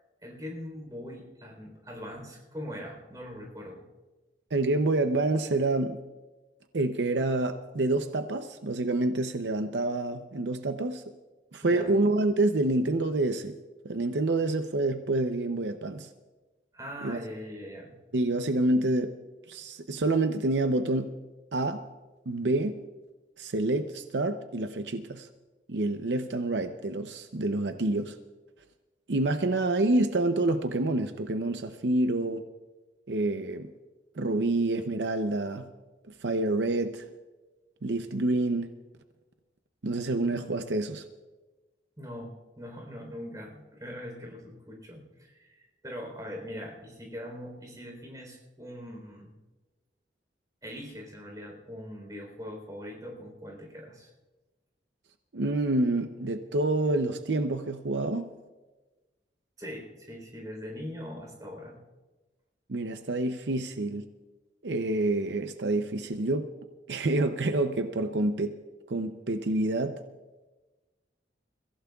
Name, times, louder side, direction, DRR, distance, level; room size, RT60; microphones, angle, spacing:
voice 1, 0.2-3.8 11.6-12.0 16.7-18.0 42.0-49.4 50.6-54.1 59.6-61.8, equal, 20° right, 1 dB, 3.8 m, -41 dB
voice 2, 4.5-6.0 6.7-11.0 11.5-13.5 13.8-16.1 17.0-17.2 18.1-19.2 19.5-21.1 21.5-21.9 22.3-22.8 23.4-25.3 25.7-28.2 29.1-32.4 33.1-33.7 34.2-35.7 36.2-37.0 37.8-38.7 39.8-41.0 55.3-58.3 62.7-64.0 64.6-66.5 66.9-68.6 68.9-70.0, right 2 dB, 75° right, 8 dB, 0.7 m, -27 dB
29.0 x 15.5 x 2.4 m, 1.2 s
head